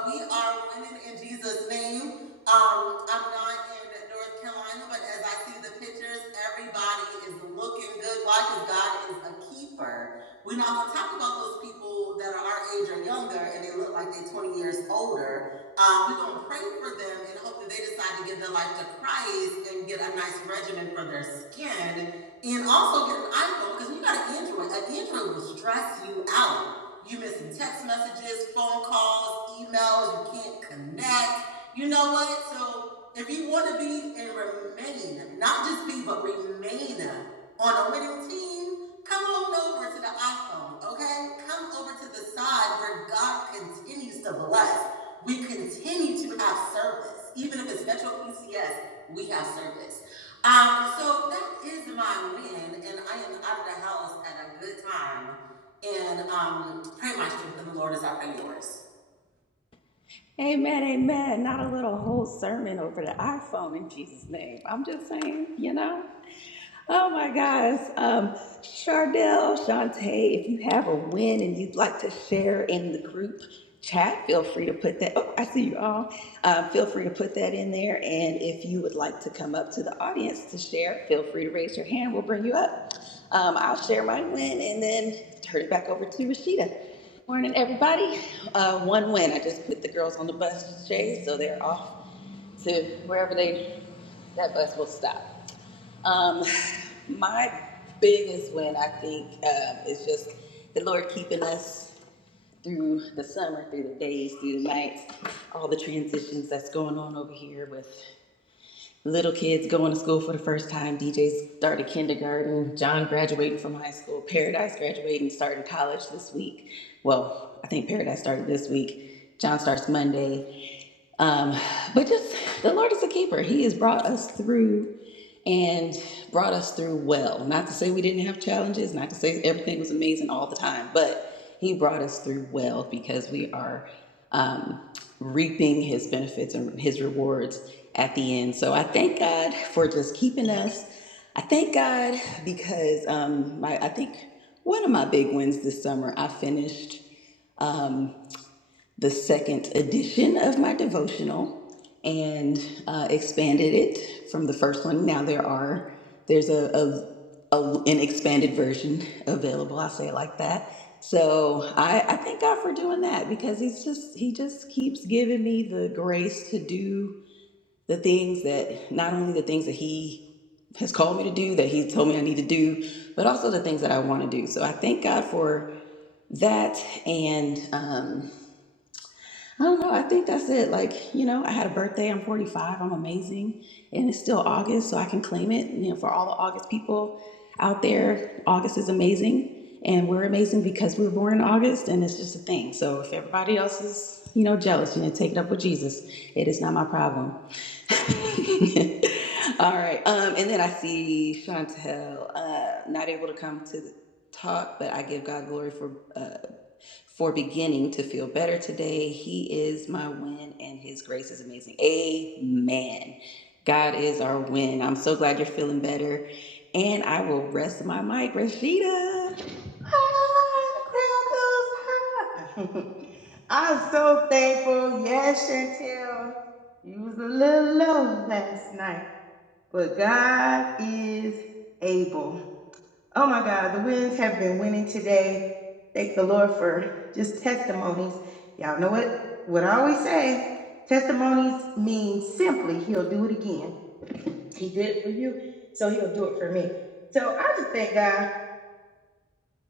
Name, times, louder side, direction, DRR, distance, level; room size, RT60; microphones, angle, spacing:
voice 1, 0.0-2.1 2.5-10.1 10.4-15.4 15.8-21.2 21.5-22.0 22.4-26.6 27.0-32.8 33.1-37.2 37.6-38.7 39.0-44.8 45.2-48.7 49.1-55.3 55.8-58.8, right 2 dB, 50° right, 0 dB, 6.5 m, -28 dB
voice 2, 60.1-87.0 87.3-101.9 102.6-108.1 108.6-120.9 121.2-134.0 134.3-144.3 144.6-147.0 147.6-148.5 149.0-151.6 152.0-156.0 156.3-157.1 157.5-167.1 167.9-170.2 170.7-175.7 176.3-178.4 178.9-187.1 187.6-189.5 189.8-203.9 204.3-206.5 206.8-219.4, left 2 dB, 30° left, 7 dB, 0.8 m, -26 dB
voice 3, 219.4-226.3 226.8-229.0 229.7-231.3 231.8-232.4 233.1-235.4 235.9-239.1 239.5-240.4 240.9-243.7 244.0-245.4 245.8-246.7 247.1-248.3, right 1 dB, 5° right, -2 dB, 1.9 m, -24 dB
22.5 x 19.0 x 8.1 m, 1.4 s
head